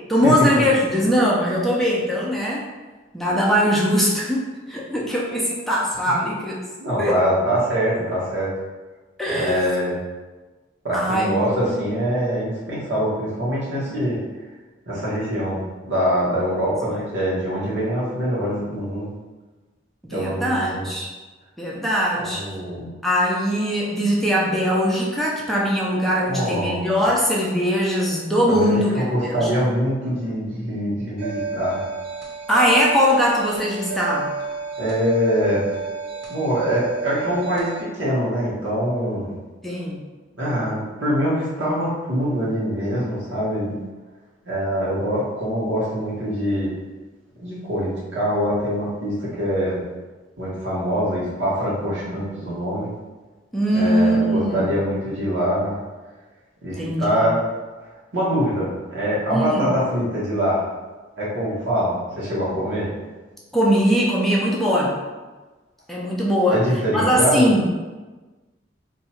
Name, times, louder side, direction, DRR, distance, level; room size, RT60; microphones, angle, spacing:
voice 1, 0.1-2.7 3.1-6.6 7.0-7.2 9.2-9.6 10.9-11.8 16.7-16.8 20.0-21.1 21.6-22.4 23.0-29.7 32.5-34.3 39.6-40.0 53.5-54.7 56.8-57.3 59.3-59.7 63.5-64.9 65.9-66.6 66.9-67.7, equal, ahead, -5 dB, 0.4 m, -21 dB
voice 2, 6.8-8.5 9.3-10.0 10.8-14.2 14.9-19.1 20.1-20.9 22.2-22.9 26.2-26.9 28.5-31.8 34.8-35.6 36.3-39.3 40.3-43.8 44.5-46.7 47.4-49.8 50.4-52.9 53.7-55.7 56.6-57.4 58.1-60.6 61.2-62.9 66.5-67.5, equal, 80° right, -7 dB, 1.3 m, -24 dB
sound 1, 31.2-37.8, right 4 dB, 60° right, 0.7 m, -31 dB
2.7 x 2.3 x 4.2 m, 1.3 s
head